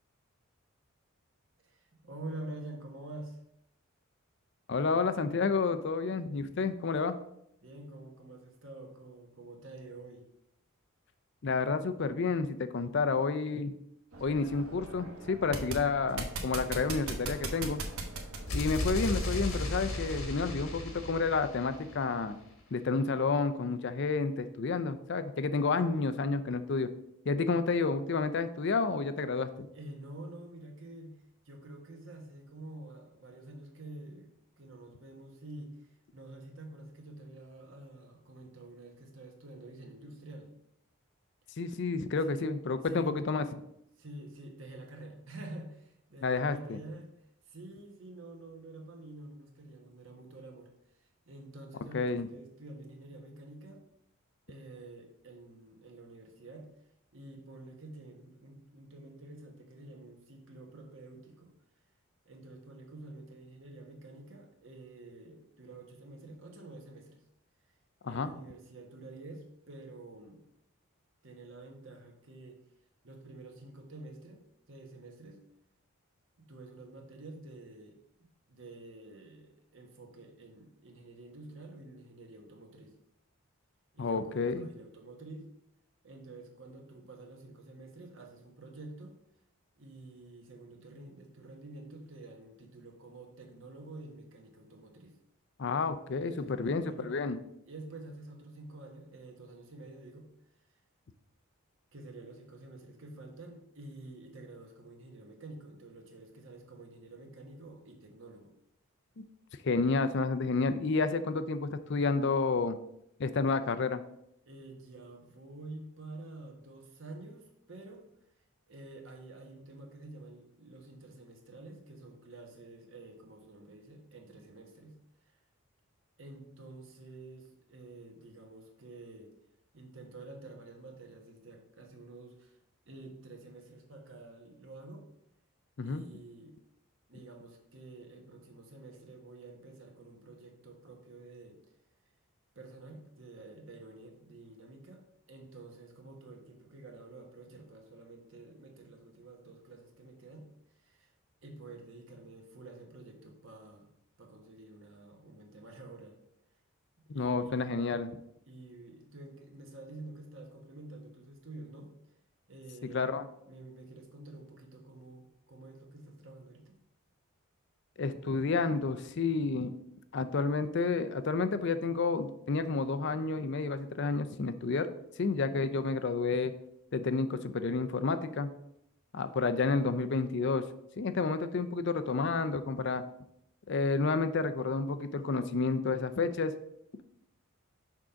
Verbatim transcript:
Hola Brian, ¿cómo vas? Hola, hola Santiago, ¿todo bien? ¿Y usted? ¿Cómo le va? Bien, ¿cómo, cómo has estado? ¿Cómo, cómo te ha ido hoy? La verdad, súper bien. Si te contara, hoy, hoy inicié un curso, sí, para seguir la, como la carrera universitaria que tengo. Y me fue bien, me fue bien, pero sabes que se me olvidó un poquito cómo era la temática de estar en un salón con mucha gente estudiando, ¿sabes? Ya que tengo años, años que no estudio. ¿Y a ti cómo te ha ido? ¿Últimamente has estudiado o ya te graduaste? Eh, no, no, mira que yo creo que desde hace como ah, varios años que, que no nos vemos y no sé si te acuerdas que yo te había ah, comentado una vez que estaba estudiando diseño industrial. Sí, sí, creo que sí, pero cuesta un Sí, poquito más. sí, sí, dejé la carrera. Dejé La la dejaste. carrera. Sí, sí, no, no, no era para mí, no, no nos queríamos, no era mutuo el amor. Entonces Ok. ahorita estoy estudiando ingeniería mecánica eh, en, en la universidad y ponle que tiene un, un tema interesante que se llama un ciclo propedéutico. Entonces ponle que usualmente en ingeniería mecánica eh, dura ocho semestres, ocho o nueve semestres. En la Ajá. universidad dura diez, pero tiene la ventaja que los primeros cinco semestres, seis semestres, tú ves unas materias de, de enfoque en ingeniería industrial o en ingeniería automotriz. Y yo Ok. como escogí la automotriz, entonces cuando tú pasas los cinco semestres, haces un proyecto y según tu, rendi- tu rendimiento te dan un título como tecnólogo en mecánica automotriz. Ah, ok, súper bien, súper Tecnólogo. bien. Y después haces otros cinco años, eh, dos años y medio, digo, que serían los cinco semestres que faltan, y, y te gradúas como ingeniero mecánico. Entonces lo chévere es que sales como ingeniero mecánico y tecnólogo. Genial, suena bastante genial. ¿Y hace cuánto tiempo está estudiando esta nueva carrera? Eh, ya voy para dos años, pero eh, hay, hay un tema que se llaman los intersemestrales, que son clases, eh, como su nombre dice, entre semestres. Entonces, eh, digamos que intento adelantar varias materias desde a- hace unos eh, tres semestres para acá lo hago. Ujú. Y digamos que el próximo semestre voy a empezar con un proyecto propio de personal de, de aerodinámica. Entonces, como todo el tiempo que he ganado lo voy a aprovechar para solamente meter las últimas dos clases que me quedan y poder dedicarme full a ese proyecto para conseguir una, un buen tema laboral. No, suena Y, genial. y tú en qué- me estabas diciendo que estabas complementando tus estudios, ¿no? Sí, Eh, claro. ¿me, me quieres contar un poquito cómo, cómo es lo que estás trabajando ahorita? Estudiando, sí. Actualmente, actualmente pues ya tengo, tenía como dos años y medio, casi tres años sin estudiar, sí, ya que yo me gradué de técnico superior en informática, ah, por allá en el dos mil veintidós. Sí, en este momento estoy un poquito retomando, como para eh, nuevamente recordar un poquito el conocimiento de esas fechas.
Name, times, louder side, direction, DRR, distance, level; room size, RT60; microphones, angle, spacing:
voice 1, 1.6-3.4 7.6-10.2 29.7-31.2 31.4-40.5 42.3-42.5 42.8-43.1 44.0-47.1 47.5-50.7 51.0-53.8 54.5-56.7 57.1-61.5 62.2-67.2 68.0-70.4 71.2-72.6 73.0-74.4 74.7-75.4 76.4-82.9 83.9-85.4 86.0-89.1 89.8-95.2 96.2-97.1 97.7-100.3 101.9-108.5 114.4-118.0 118.7-125.0 125.3-125.4 126.2-129.3 129.7-132.6 132.8-135.0 135.8-136.6 137.1-141.6 142.5-145.0 145.3-150.5 150.8-151.1 151.4-153.9 154.2-156.2 157.1-157.7 158.5-161.9 162.5-163.2 163.5-166.7, right 2 dB, 60° right, 2 dB, 1.4 m, -49 dB
voice 2, 4.7-7.2 11.4-13.7 14.2-17.8 18.5-22.4 22.7-26.9 27.3-29.7 41.6-43.4 46.2-46.8 51.9-52.3 68.0-68.3 84.0-84.7 95.6-97.4 109.6-112.8 113.2-114.0 135.8-136.0 157.1-158.2 162.9-163.3 168.0-169.7 170.1-174.9 175.2-176.5 176.9-178.5 179.1-180.6 181.0-183.0 183.7-186.5, left 4 dB, 55° left, 11 dB, 0.4 m, -30 dB
sound 1, 14.1-20.3, right 2 dB, 75° right, 1.1 m, -40 dB
sound 2, 18.5-22.3, left 2 dB, 75° left, 1.3 m, -35 dB
6.2 x 3.8 x 5.7 m, 0.77 s
head